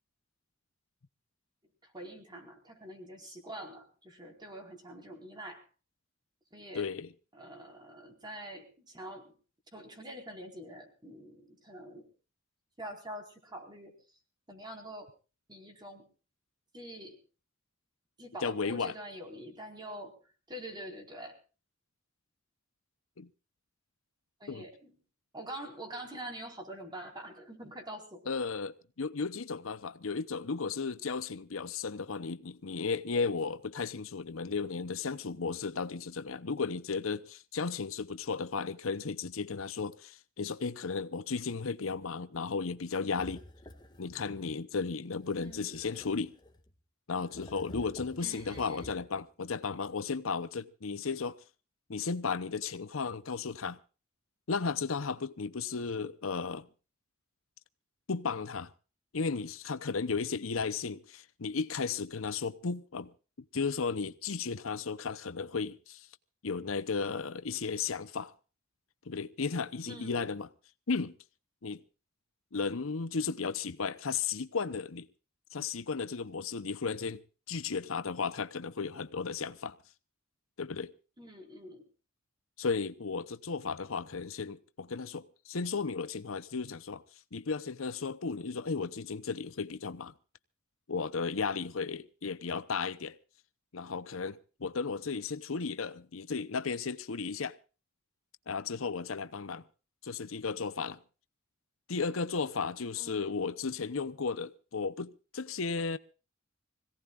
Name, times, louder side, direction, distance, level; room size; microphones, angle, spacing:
voice 1, 1.8-5.6 6.5-6.8 7.3-9.3 9.7-12.1 12.8-13.9 14.5-15.1 15.5-16.1 16.7-17.2 18.2-20.2 20.5-21.4 24.4-24.9 25.3-28.2 45.4-45.8 48.2-48.9 69.8-70.2 81.2-81.8 102.9-103.4, right 1 dB, 20° right, 4.5 m, -45 dB
voice 2, 6.7-7.1 18.4-18.9 23.2-23.3 24.5-24.6 28.3-43.4 44.0-46.3 47.1-51.4 51.9-53.8 54.5-56.7 58.1-58.7 59.1-63.1 63.5-66.1 66.4-68.3 69.1-70.5 70.9-71.1 71.6-71.8 72.5-75.1 75.5-77.2 77.5-79.8 80.6-80.9 82.6-87.0 87.3-90.1 90.9-93.2 93.7-97.6 98.5-99.6 100.0-101.0 101.9-106.0, left 5 dB, 75° left, 0.8 m, -34 dB
sound 1, 43.1-44.4 45.2-46.7 47.2-49.2, left 1 dB, 20° left, 1.9 m, -51 dB
25.5 x 17.5 x 2.5 m
head